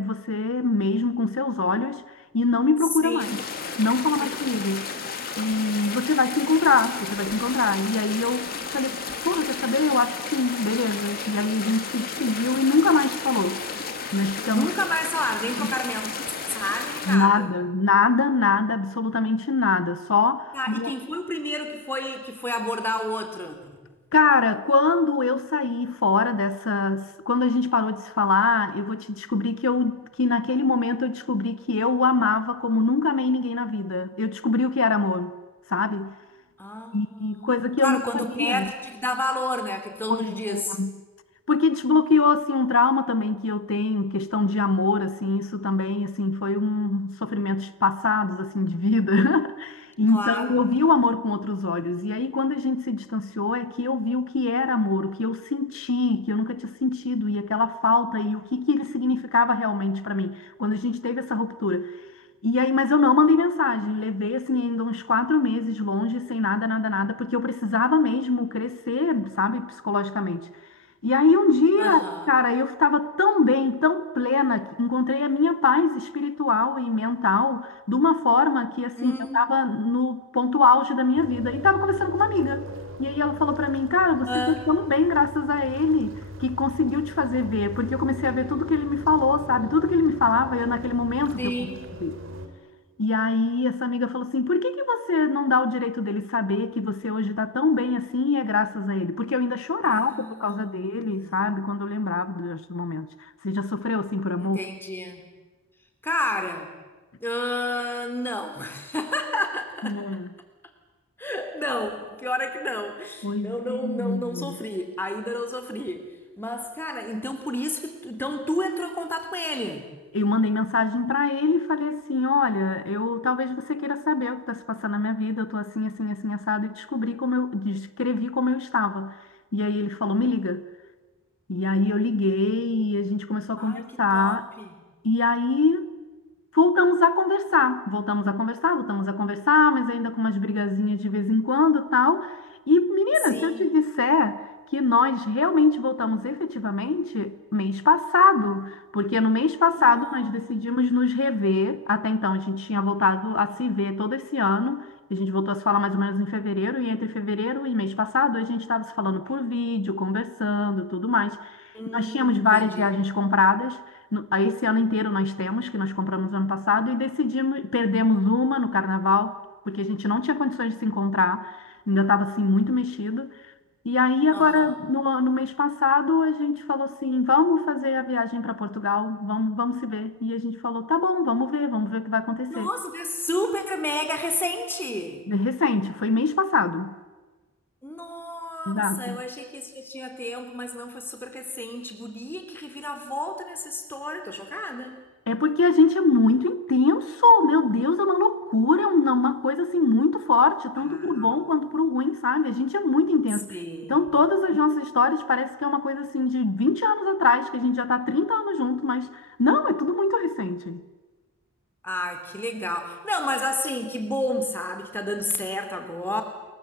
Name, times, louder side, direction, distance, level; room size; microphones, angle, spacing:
voice 1, 0.0-2.0 2.3-3.4 3.8-4.9 5.4-9.0 9.2-13.8 14.1-14.7 15.6-15.7 17.1-20.9 24.1-35.3 35.7-36.1 36.9-38.7 40.1-40.9 41.5-61.9 62.4-70.5 71.0-82.7 83.0-91.5 92.0-92.2 93.0-103.1 103.4-104.6 109.8-110.3 113.2-114.6 120.1-129.1 129.5-130.6 131.5-134.5 135.0-135.9 136.5-142.4 142.7-144.4 144.7-161.6 161.9-163.8 164.1-169.3 169.7-171.6 171.9-173.3 173.8-182.7 185.3-187.0 188.7-189.2 195.3-203.5 203.9-210.8, left 4 dB, 75° left, 0.8 m, -23 dB
voice 2, 3.0-3.4 4.2-4.3 14.5-16.1 16.5-17.5 20.5-23.7 36.6-40.8 50.1-50.6 71.8-72.3 79.0-79.4 84.3-84.6 91.4-91.8 99.8-101.5 104.4-105.2 106.0-106.7 107.2-110.1 111.2-116.0 116.4-119.8 133.6-134.8 143.3-143.6 149.8-150.6 161.7-162.9 174.3-174.7 182.5-185.3 187.8-195.0 200.9-201.3 203.5-204.1 211.8-216.2, left 1 dB, 10° left, 2.8 m, -30 dB
sound 1, 3.2-17.2, left 5 dB, 45° left, 2.4 m, -33 dB
sound 2, 81.2-92.5, equal, 70° right, 3.1 m, -38 dB
28.5 x 22.0 x 8.0 m
head